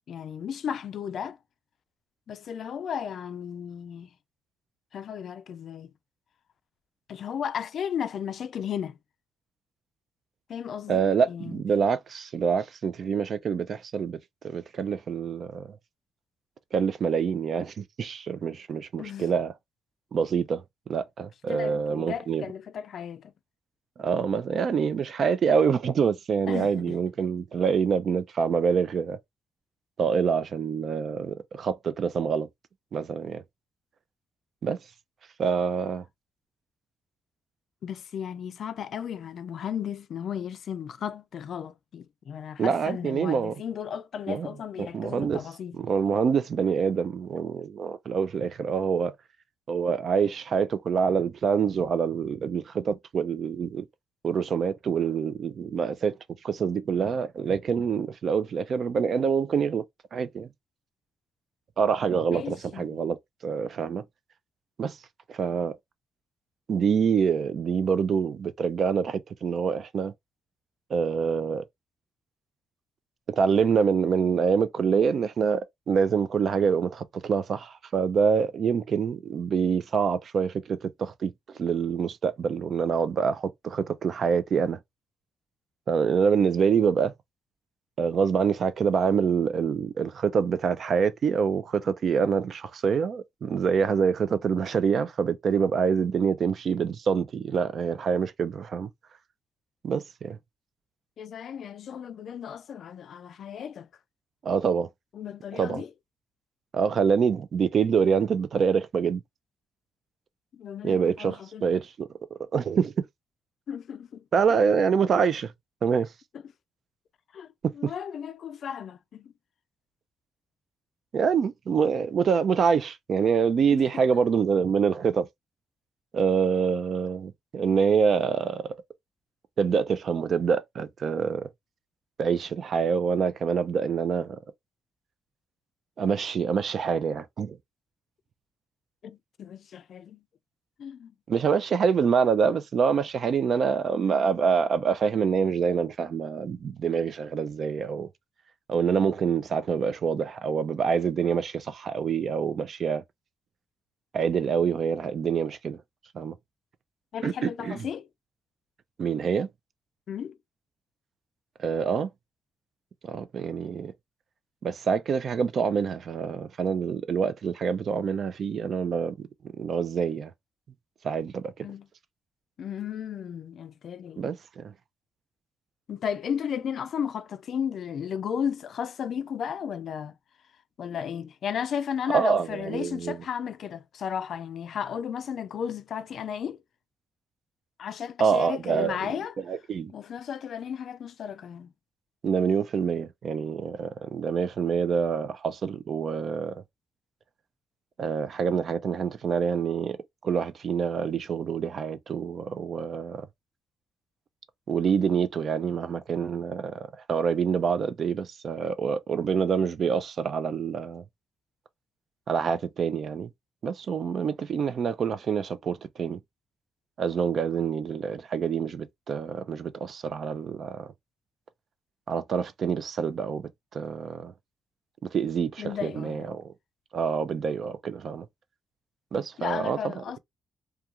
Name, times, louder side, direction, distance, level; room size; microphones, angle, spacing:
voice 1, 0.1-1.4 2.3-4.1 4.9-5.9 7.1-9.0 10.5-11.6 19.0-19.3 21.5-23.3 26.5-26.7 37.8-45.8 62.3-63.1 101.2-103.9 105.1-105.9 110.5-111.6 113.7-114.2 117.3-119.3 123.7-123.8 139.0-140.2 140.8-141.1 157.1-158.1 160.1-160.4 171.6-171.9 172.6-174.2 175.9-180.1 180.8-186.6 187.8-189.3 189.9-191.7 225.6-226.4 229.4-230.2, left 8 dB, 60° left, 0.3 m, -34 dB
voice 2, 10.9-14.2 14.4-15.8 16.7-19.5 20.1-20.6 20.9-22.5 24.0-29.2 30.0-32.5 32.9-33.4 34.6-34.8 35.4-36.0 42.6-43.6 44.3-44.5 44.8-45.4 45.7-49.1 49.7-53.9 54.2-56.1 56.4-59.8 60.1-60.5 61.8-63.2 63.4-64.0 64.8-65.0 65.3-65.8 66.7-70.1 70.9-71.6 73.3-84.8 85.9-87.1 88.0-98.9 99.8-100.4 104.4-104.9 105.5-105.8 106.7-109.2 110.8-112.1 112.5-113.0 114.3-115.5 115.8-116.1 117.6-117.9 121.1-125.3 126.1-128.7 129.6-131.5 132.2-134.4 136.0-137.6 141.3-148.1 148.7-153.0 154.1-155.8 156.1-156.3 157.2-157.8 159.0-159.5 161.6-162.1 163.0-163.9 164.6-169.1 169.6-170.3 171.0-171.5 174.2-174.7 182.1-183.2 188.2-189.1 189.5-189.9 192.2-196.5 198.0-200.0 200.2-203.3 204.7-211.0 212.3-213.3 213.6-216.2 217.0-220.9 222.1-224.3 225.0-226.5 226.9-228.3 229.1-230.2, right 6 dB, 55° right, 0.3 m, -26 dB
2.4 x 2.3 x 2.8 m
cardioid pair, 125°, 0 cm